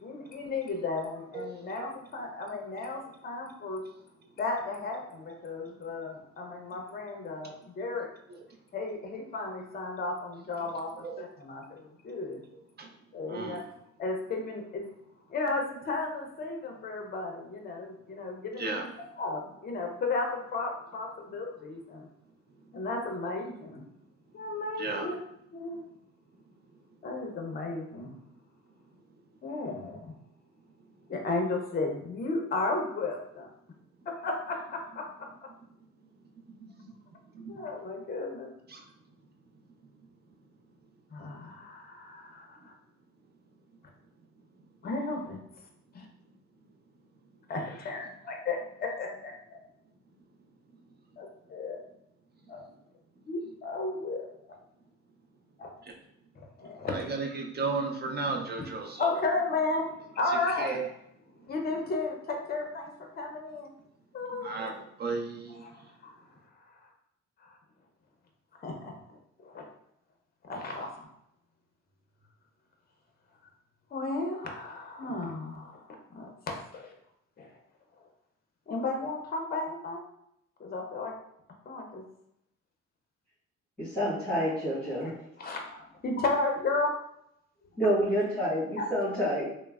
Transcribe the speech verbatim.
You, you needed that, and, and now's the time, I mean, now's the time for that to happen, because, uh, I mean, my friend, uh, Derek, he, he finally signed off on the job offer second life. It was good. So, you know, and it's keeping, it's, you know, it's a time of season for everybody, you know, you know, get it, yeah. uh, you know, put out the pro- possibilities, and, and that's amazing. amazing. Yeah. That is amazing. Yeah. The angel said, "You are welcome." Oh my goodness. Well, it's like that. That's good. Oh, well. I gotta get going for now, JoJo. So okay, man. All right. Care. You do too. Take care. Thanks for coming in. All right, bye. Well, oh, let's see. Anybody want to talk about anything? Because I feel like I feel like it's. You sound tired, JoJo. You tired, girl? No, you're tired. You sound tired.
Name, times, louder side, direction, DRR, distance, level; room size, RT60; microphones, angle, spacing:
voice 1, 0.0-3.8 4.4-8.1 8.7-12.4 13.1-13.7 14.0-14.9 15.3-18.9 19.2-22.1 22.7-23.8 24.3-25.2 25.5-25.8 27.0-28.2 29.4-30.1 31.1-33.5 34.1-35.3 37.5-38.5 41.1-42.7 44.8-45.4 45.9-46.1 47.5-49.6 51.2-51.8 52.5-52.6 53.3-54.2 55.6-55.7 56.4-57.0 59.0-60.8 61.4-62.9 63.2-63.7 64.1-64.5 65.6-65.7 66.0-66.1 66.8-66.9 67.4-67.6 68.6-69.6 70.4-71.1 73.9-76.9 77.4-77.5 78.7-80.0 80.6-81.1 81.7-82.0 85.4-85.7 86.0-86.9 88.8-88.9, left 3 dB, 30° left, 2 dB, 0.6 m, -34 dB
voice 2, 13.3-13.6 18.6-18.8 24.8-25.1 37.4-37.5 38.7-38.8 55.8-55.9 56.9-59.1 60.6-60.8 64.4-65.7, right 3 dB, 35° right, 2 dB, 0.5 m, -34 dB
voice 3, 83.8-85.2 87.8-89.5, equal, 5° left, -11 dB, 1.2 m, -28 dB
3.1 x 2.0 x 2.3 m, 0.76 s
cardioid pair, 90°, 30 cm